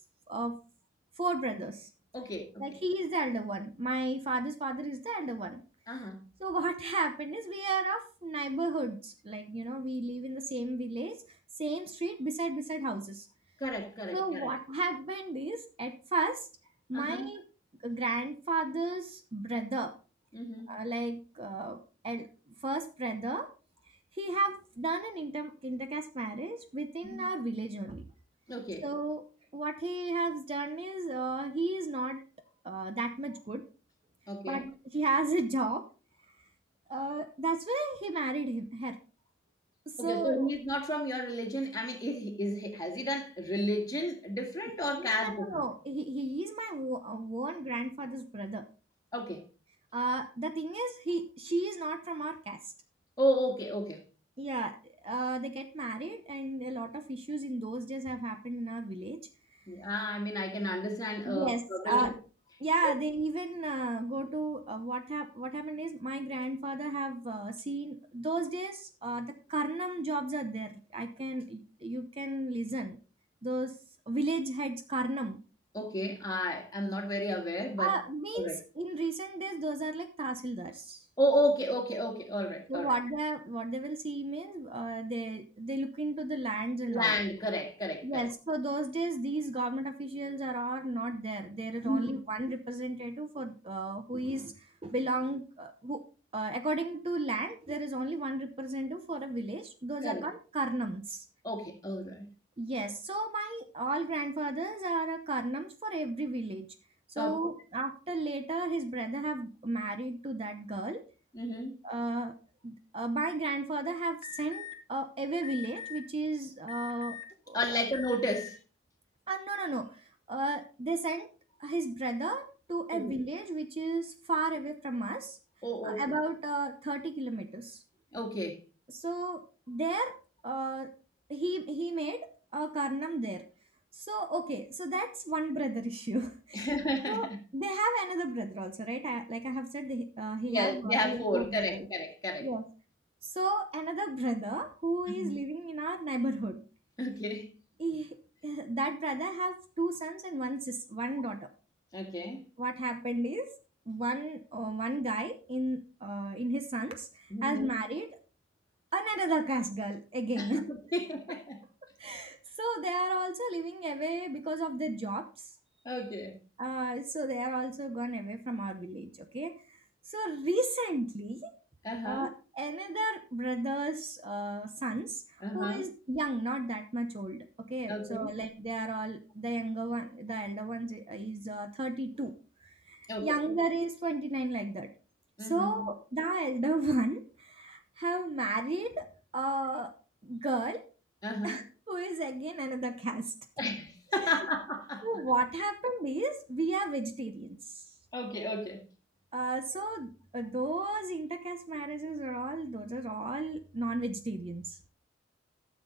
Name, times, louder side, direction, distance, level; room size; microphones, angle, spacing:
voice 1, 1.2-1.9 2.6-5.6 6.4-11.2 11.6-13.3 14.1-16.4 16.9-17.4 17.8-19.9 20.7-22.3 22.6-23.5 24.2-28.0 28.8-29.2 29.5-32.2 32.6-33.6 34.5-34.6 34.9-35.8 36.9-39.0 40.0-40.5 45.0-48.6 49.9-52.6 54.4-59.2 61.2-62.1 62.6-73.0 73.4-73.7 74.1-75.4 77.8-81.0 82.7-87.1 88.0-94.5 94.8-96.0 96.3-101.2 102.6-106.7 107.2-111.0 111.8-112.3 112.6-117.2 117.5-117.8 119.3-121.3 121.6-125.4 125.8-127.8 128.9-129.4 129.7-130.1 130.4-130.9 131.3-133.4 133.9-136.7 137.1-137.3 137.5-141.9 142.4-142.7 143.2-146.6 147.8-148.2 148.4-151.4 152.6-153.5 153.9-158.1 158.9-160.6 162.0-165.5 166.6-169.8 170.1-171.5 172.0-182.3 182.6-184.9 185.4-189.1 189.3-189.9 190.2-190.8 191.4-193.3 195.0-197.8 199.3-204.8, right 2 dB, 30° right, 0.7 m, -34 dB
voice 2, 2.1-2.8 5.9-6.2 13.6-14.5 16.9-17.3 20.3-20.8 27.0-27.3 28.5-28.8 34.3-34.7 40.0-45.6 49.1-49.4 53.2-54.0 59.7-62.1 62.8-62.9 75.7-77.9 78.4-78.6 81.2-82.9 86.9-88.3 91.8-92.2 100.0-100.3 101.4-102.3 107.2-107.4 111.3-111.7 117.5-118.6 122.9-123.1 125.6-126.1 128.1-128.6 136.5-137.4 140.5-142.5 145.1-145.3 147.0-147.5 151.9-152.4 157.3-157.7 160.4-161.6 165.9-166.4 171.8-172.3 175.4-175.9 177.9-178.3 183.1-183.4 185.4-185.8 191.2-191.6 193.6-195.1 198.1-198.9, equal, 20° left, 1.9 m, -33 dB
Alarm, 114.2-114.7 115.4-116.0 116.7-117.3 117.9-118.5, left 9 dB, 35° left, 1.7 m, -41 dB
12.5 x 7.2 x 3.9 m
head